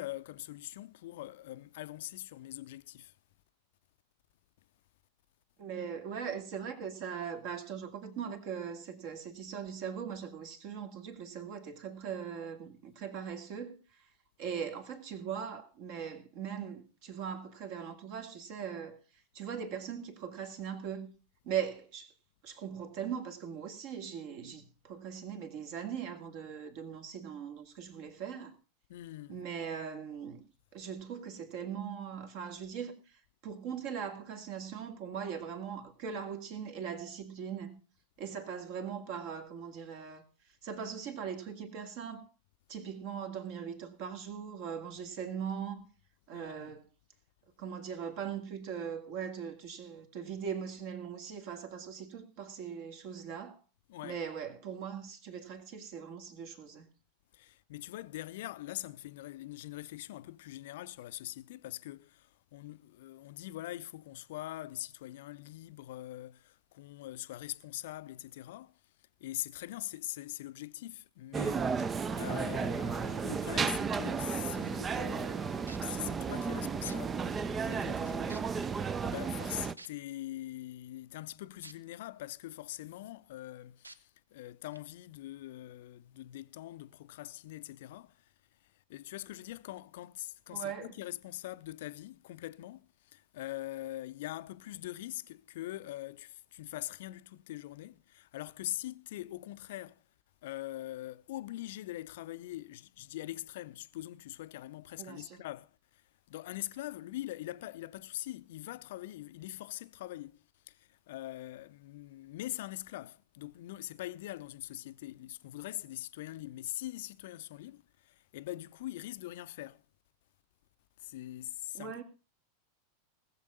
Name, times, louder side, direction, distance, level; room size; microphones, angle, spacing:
voice 1, 0.0-3.1 28.9-29.4 46.3-46.7 53.9-54.2 57.3-68.8 69.2-88.3 88.9-100.0 100.4-119.8 121.0-122.0, left 15 dB, 55° left, 0.6 m, -43 dB
voice 2, 5.6-14.1 14.4-19.0 19.3-21.1 21.4-22.1 22.4-28.5 29.3-30.4 30.7-37.8 38.2-40.2 40.6-42.3 42.7-45.9 46.3-46.8 47.6-53.6 54.0-56.9 90.5-90.9 105.0-105.4 121.7-122.0, right 7 dB, 45° right, 2.3 m, -40 dB
sound 1, 71.3-79.7, right 5 dB, 20° right, 0.5 m, -33 dB
sound 2, 75.7-75.9 76.8-77.0 77.7-77.8 78.3-78.7 79.8-79.9 81.6-81.7 82.2-82.3 83.8-84.0 84.7-84.8, right 2 dB, 80° right, 0.7 m, -49 dB
19.0 x 7.4 x 5.3 m
figure-of-eight pair, 90°, 0 cm